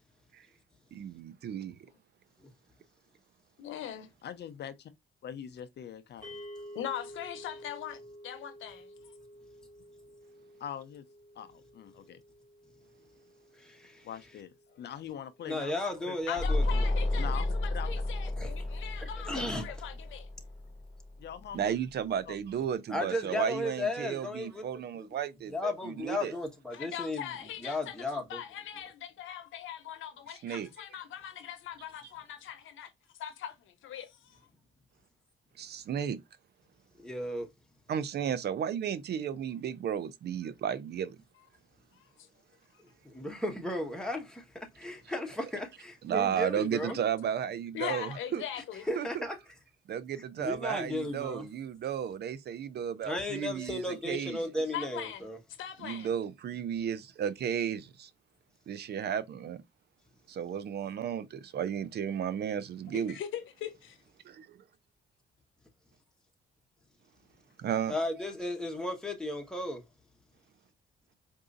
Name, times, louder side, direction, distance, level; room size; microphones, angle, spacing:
voice 1, 0.9-1.8 21.5-26.4 30.4-30.7 35.6-36.2 37.9-41.2 46.0-48.4 49.0-49.2 49.9-54.4 55.8-58.1 58.7-59.6 60.3-63.2 67.6-67.9, right 8 dB, 55° right, 0.5 m, -33 dB
voice 2, 3.6-4.1 6.7-8.9 16.3-20.3 26.7-32.9 33.2-34.4 42.0-42.3 47.7-48.8 54.7-56.1 62.9-64.0, left 10 dB, 80° left, 0.9 m, -41 dB
voice 3, 4.2-4.9 5.2-6.4 10.6-11.0 11.4-12.2 14.0-15.7 16.0-16.2 17.2-17.9 21.2-21.7 22.3-22.4, left 9 dB, 60° left, 0.5 m, -42 dB
sound 1, 6.2-16.5, equal, 35° right, 2.8 m, -51 dB
voice 4, 13.6-14.1 15.5-17.4 17.9-18.0 18.4-18.5 19.3-19.7 22.9-24.7 25.5-27.2 27.6-28.4 37.0-37.5 42.8-47.0 48.9-49.4 50.4-51.4 53.0-55.4 67.9-69.8, left 1 dB, 5° left, 1.3 m, -35 dB
sound 2, 16.4-21.0, left 2 dB, 25° left, 1.1 m, -31 dB
4.7 x 2.7 x 2.5 m
cardioid pair, 90°, 20 cm